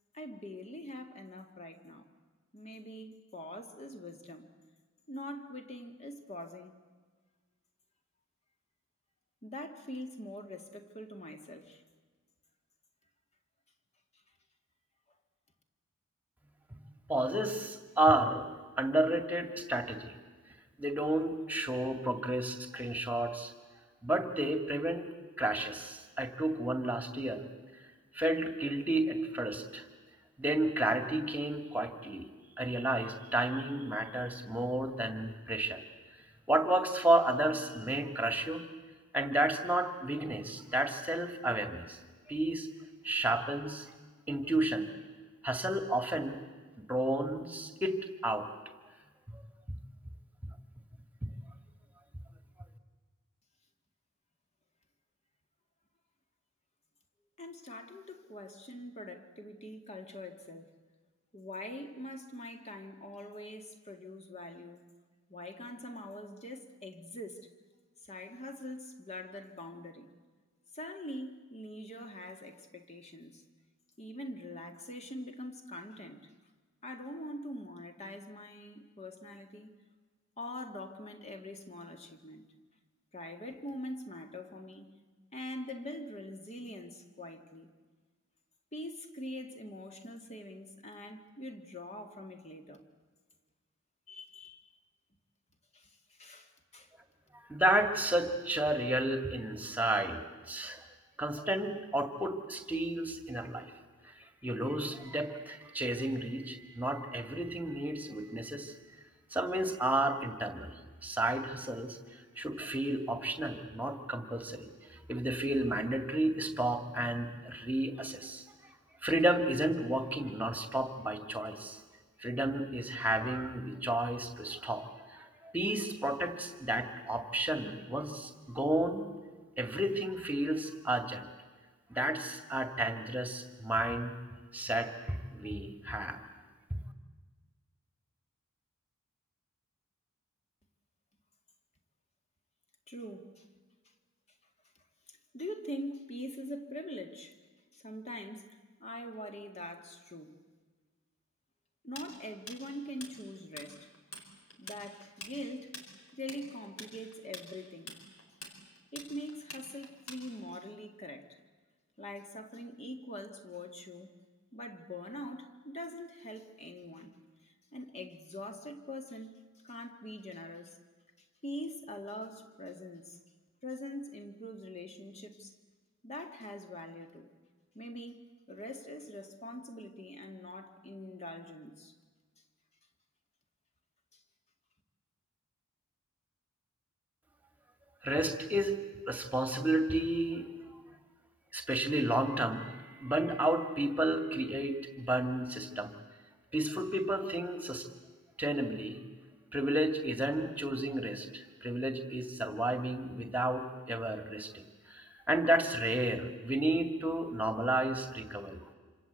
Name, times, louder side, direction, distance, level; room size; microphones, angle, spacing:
voice 1, 0.1-2.1 2.5-4.5 5.1-6.8 9.4-11.8 57.4-60.7 61.3-64.8 65.3-67.5 68.0-70.1 70.7-73.4 74.0-76.3 76.8-79.7 80.4-82.5 83.1-85.0 85.3-87.7 88.7-92.8 94.1-94.7 95.7-96.9 142.9-143.5 145.3-147.4 147.7-150.4 151.8-153.9 154.6-155.7 156.1-158.0 158.9-161.4 162.0-164.1 164.5-167.2 167.4-170.8 171.4-173.2 173.6-175.5 176.0-177.3 177.7-181.9 184.1-184.2, left 1 dB, 30° left, 2.1 m, -44 dB
voice 2, 16.7-18.5 18.8-20.1 20.8-23.5 24.0-25.1 25.4-27.5 28.1-29.8 30.4-32.3 32.6-35.8 36.5-38.7 39.1-42.0 42.3-42.7 43.0-43.9 44.3-44.9 45.4-46.4 46.9-48.5 49.3-49.4 97.5-100.8 101.2-103.7 104.0-104.1 104.4-108.7 109.3-114.7 115.1-118.4 119.0-121.8 122.2-129.1 129.6-131.3 131.9-134.2 134.5-136.2 136.7-136.8 188.0-188.8 189.1-190.5 190.7-190.8 191.5-195.9 196.5-197.9 198.4-199.0 199.5-208.6, right 1 dB, 10° right, 2.0 m, -32 dB
Tools, 152.0-153.7 153.9-154.3 154.5-160.6, left 3 dB, 90° left, 4.8 m, -46 dB
27.0 x 26.5 x 8.1 m
head